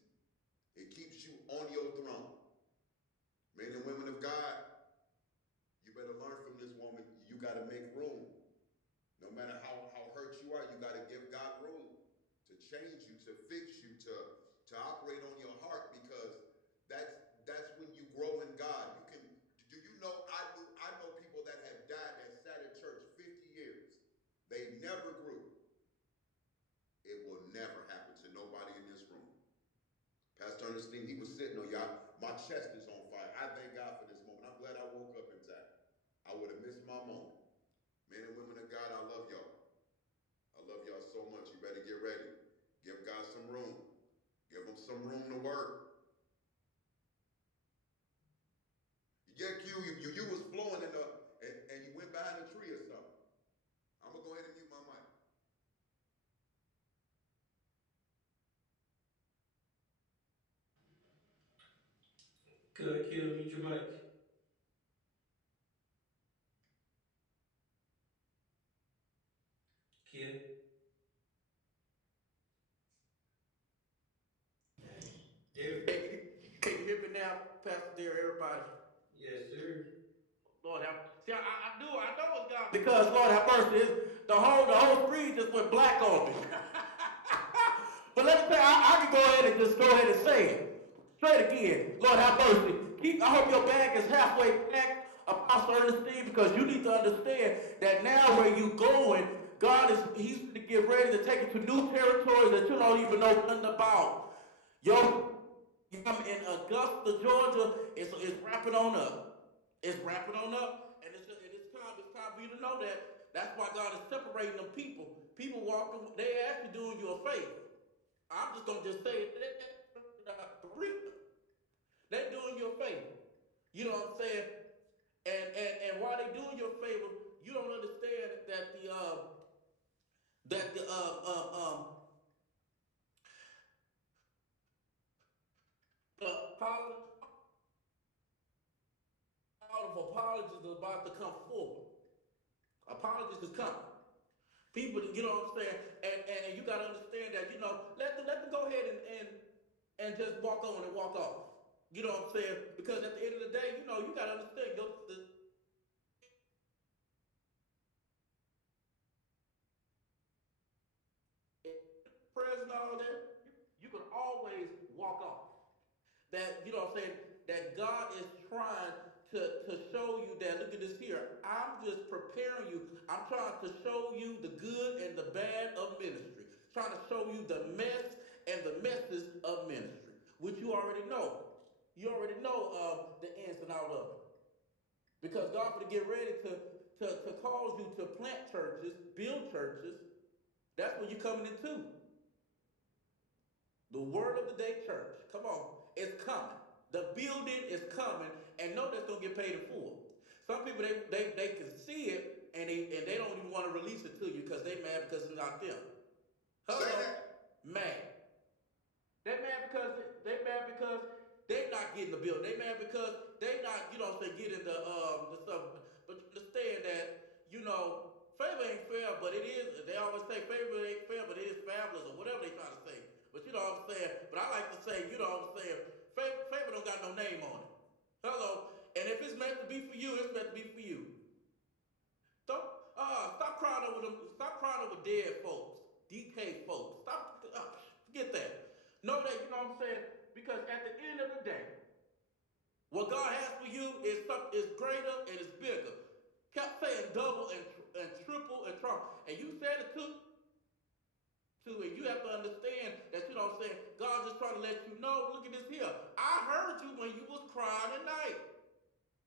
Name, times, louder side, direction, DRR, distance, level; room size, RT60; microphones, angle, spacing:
voice 1, 0.8-2.2 3.5-4.6 5.8-8.3 9.2-11.9 12.6-14.2 14.7-16.4 16.9-17.1 17.3-19.3 19.7-23.8 24.5-25.4 27.0-29.2 30.4-31.9 32.2-35.6 36.2-37.2 38.1-39.5 40.5-42.3 42.8-43.8 44.5-45.7 49.3-51.1 51.4-53.0 54.0-55.0 206.7-207.2, left 2 dB, 40° left, 3 dB, 0.4 m, -47 dB
voice 2, 62.7-64.0 70.1-70.3 74.8-75.2 75.5-75.8 79.1-79.8, left 1 dB, 85° right, -5 dB, 1.0 m, -42 dB
voice 3, 74.8-75.2 75.9-76.2 76.6-77.3 77.6-78.6 80.6-80.9 81.3-90.6 91.2-104.5 104.8-105.1 105.9-109.1 109.8-110.7 111.0-113.0 113.3-115.1 115.4-117.5 118.3-119.7 120.3-120.9 122.1-123.0 123.7-124.4 125.3-127.1 127.4-129.2 130.5-131.8 133.3-133.5 136.2-137.0 139.7-141.7 142.9-143.7 144.7-149.3 150.0-151.4 151.9-152.6 152.8-155.2 161.6-161.8 162.4-163.2 163.9-165.4 166.3-167.1 167.5-168.2 168.5-168.9 169.3-172.8 173.1-176.2 176.7-179.9 180.4-181.3 182.0-184.1 185.3-186.6 187.0-189.9 190.8-191.8 193.9-195.0 195.3-195.6 196.0-196.5 196.9-198.3 198.6-199.9 200.5-202.2 202.5-205.8 206.7-207.0 207.6-208.0 209.3-211.0 211.5-213.1 213.4-215.7 216.3-217.0 217.5-217.9 218.4-223.0 223.5-225.8 226.2-227.6 228.2-228.6 228.9-231.0 232.5-232.6 233.0-235.6 236.1-237.7 238.1-238.5 239.0-240.0 240.4-241.6 242.9-245.9 246.5-247.6 247.9-249.0 249.3-250.1 251.7-255.9 256.2-258.3, right 2 dB, 30° right, 5 dB, 0.3 m, -34 dB
2.6 x 2.1 x 3.8 m, 0.91 s
head